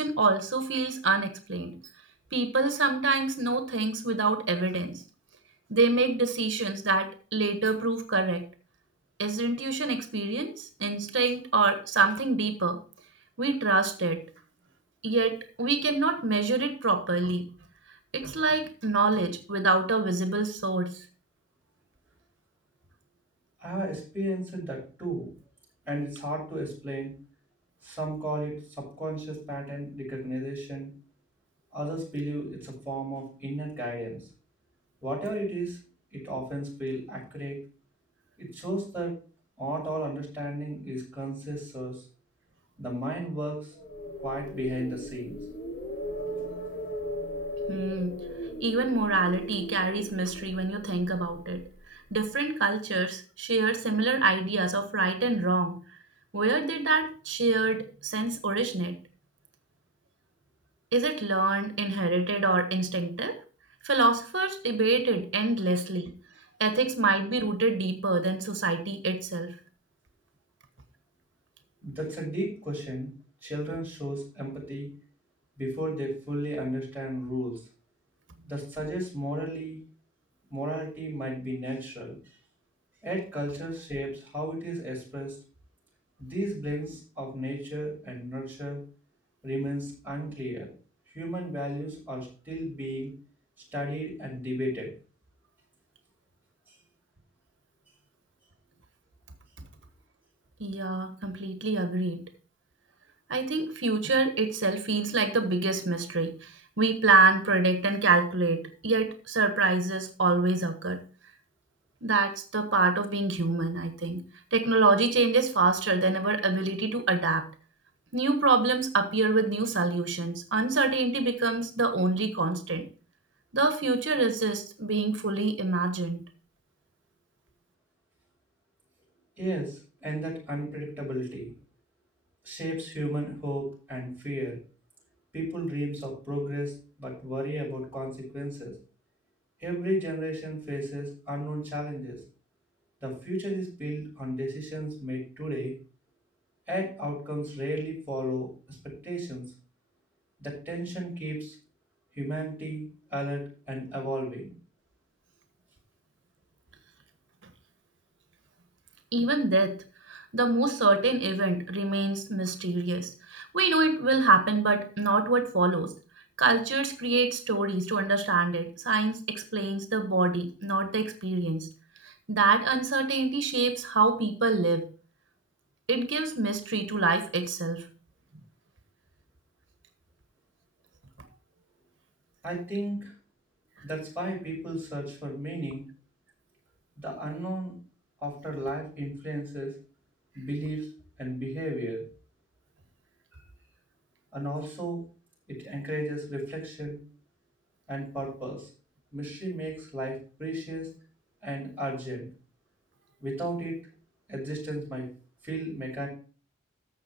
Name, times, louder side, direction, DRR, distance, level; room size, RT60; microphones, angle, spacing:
voice 1, 0.0-1.8 2.3-5.0 5.7-8.5 9.2-12.8 13.4-14.2 15.0-17.5 18.1-21.0 47.7-48.2 48.6-51.6 51.9-55.8 56.3-59.0 60.9-63.4 63.8-66.1 66.6-69.5 100.6-102.3 103.3-111.0 112.0-114.2 114.5-117.5 118.1-122.9 123.5-126.2 159.1-165.9 166.4-171.7 172.0-174.9 175.9-177.9, right 3 dB, 70° right, 8 dB, 1.4 m, -26 dB
voice 2, 23.6-25.3 25.9-27.1 27.8-30.9 31.7-34.2 35.0-35.8 36.1-37.6 38.4-39.2 39.6-42.0 42.8-43.7 44.2-45.4 71.8-73.1 73.4-74.9 75.6-77.6 78.5-79.8 80.5-82.2 83.0-85.4 86.2-88.8 89.4-90.7 91.1-93.1 93.7-94.9 96.7-96.8 129.4-131.5 132.4-134.6 135.3-138.7 139.6-142.2 143.0-145.7 146.7-148.8 149.0-149.4 150.4-151.5 152.1-152.9 153.1-154.6 182.4-183.1 183.8-185.9 187.0-187.7 188.2-189.7 190.3-190.9 191.2-192.1 194.3-195.0 195.5-197.0 197.9-198.7 199.1-200.9 201.4-202.3 203.2-203.7 204.3-205.1 205.4-206.1, right 1 dB, 10° right, -5 dB, 7.0 m, -34 dB
sound 1, 43.7-51.8, equal, 50° left, 2.5 m, -37 dB
14.0 x 6.2 x 4.3 m, 0.37 s
head